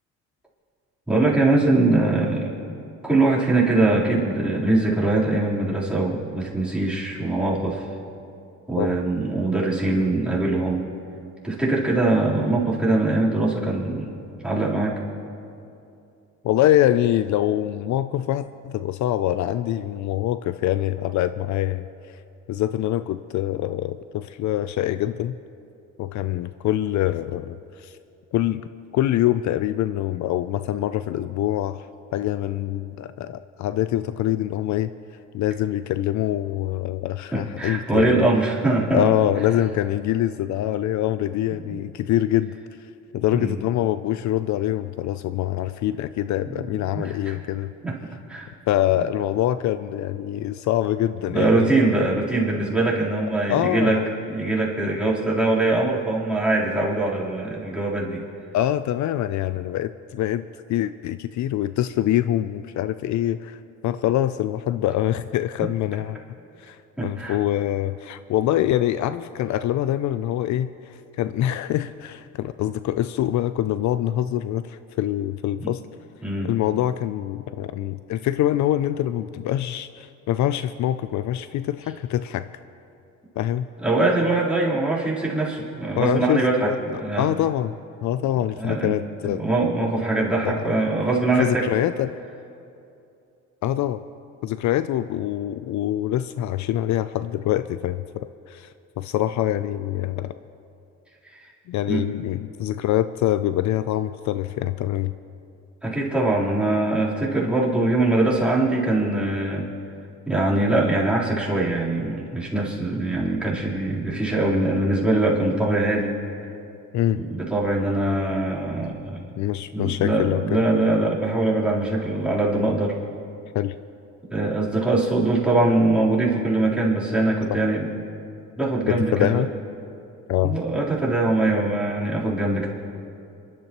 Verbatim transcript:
بقول لك يا مازن، آه، كل واحد فينا كده أكيد ليه ذكريات أيام المدرسة وما تتنسيش ومواقف ومدرسين قابلهم. تفتكر كده موقف كده من أيام الدراسة كان علق معاك؟ والله يعني لو موقف واحد تبقى صعبة. أنا عندي مواقف يعني علقت معايا يعني. بالذات إن أنا كنت آه، طفل شقي جدا. وكان كل آه، كل كل يوم تقريبا أو أو مثلا مرة في الأسبوع حاجة من آه، عاداتي وتقاليدي إن هما إيه لازم يكلموا آه، عيلتي ولي يعني. الأمر. اه لازم كان يجي لي استدعاء ولي امر دي يعني كتير جدا، لدرجة ان هم ما بقوش يردوا عليهم. خلاص هم عارفين اكيد هيبقى مين عمل ايه وكده. فالموضوع كان يعني صعب جدا بقى يعني. روتين بقى روتين بالنسبة لك إن هم يجي لك اه يجي لك جواب ده ولي أمر، فهم عادي اتعودوا على الجوابات دي. اه تماما يعني. انا بقيت بقيت ك- كتير ويتصلوا بيهم ومش عارف ايه. فخلاص الواحد بقى خد مناعة. و... والله يعني عارف كان اغلبها دايما ان هو ايه كان كان اصدقاء السوق بقى كنا بنقعد نهزر ونضحك في ال- في الفصل. مم. الموضوع كان أم، الفكره بقى ان هو ان انت لما بتبقاش ما ينفعش في موقف ما ينفعش فيه تضحك هتضحك، فاهم. أوقات الواحد أيوة ما بيعرفش يمسك نفسه، ما غصب يعرفش عني يس- بضحك اه يعني. طبعا اه طبعا فكانت مو- موقف حاجة تضحك آه، غصب في عني ضحكت. ذكريات اه طبعا ذكريات و... و... ولسه عايشين عليها لحد دلوقتي، فاهم. ف... فبصراحة يعني يعني مم. ذكريات بيبقى ليها طعم مختلف يعني تماما. أكيد طبعا. أنا أفتكر برضو يوم المدرسة عندي كان آه، يعني لا يعني عكسك شوية، يعني مش نفس، يعني ما كانش بي- فيه شقاوة. بالنسبة لي لا، كان طبعي هادي امم بطبع إن أنا مش لا مشاكل او كده. لا لا لا بحاول أبعد عن المشاكل على قد ما أقدر. حلو. آه، أصدقاء السوء دول طبعا موجودين في كل مكان، بس أنا كنت صح. يعني باخد جنب بتتفاداهم. كده. اه. أتفاداهم، أيوة، يعني آخد جنب كده.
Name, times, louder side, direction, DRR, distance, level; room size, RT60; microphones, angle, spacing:
voice 1, 1.1-2.5 3.0-7.9 8.7-10.8 11.4-14.2 14.4-15.0 37.3-39.1 41.7-41.8 43.3-43.5 46.4-46.7 46.9-47.3 47.8-48.0 48.3-48.5 51.3-54.0 54.3-58.2 67.0-67.4 75.6-75.7 76.2-76.5 83.8-87.3 88.6-88.9 89.2-91.7 101.3-101.4 101.9-102.0 105.8-109.7 110.3-116.2 117.2-119.2 119.7-123.0 124.3-127.9 128.6-129.4 130.4-132.7, right 2 dB, 5° right, -7 dB, 3.7 m, -22 dB
voice 2, 16.4-22.2 22.5-25.4 26.0-28.0 28.3-28.6 28.9-31.8 32.1-34.9 35.3-38.2 38.9-42.5 43.1-47.7 48.7-51.7 53.5-54.1 58.5-66.2 66.6-75.8 76.4-82.5 83.4-83.7 85.9-86.8 87.2-87.7 88.0-89.4 90.4-90.6 91.4-92.2 93.6-94.0 94.4-98.7 99.0-100.3 101.7-105.1 116.9-117.2 119.4-120.6 123.5-123.7 128.9-129.5 130.3-130.6, left 12 dB, 70° left, 13 dB, 0.4 m, -24 dB
28.0 x 12.0 x 3.0 m, 2.6 s
cardioid pair, 90°, 30 cm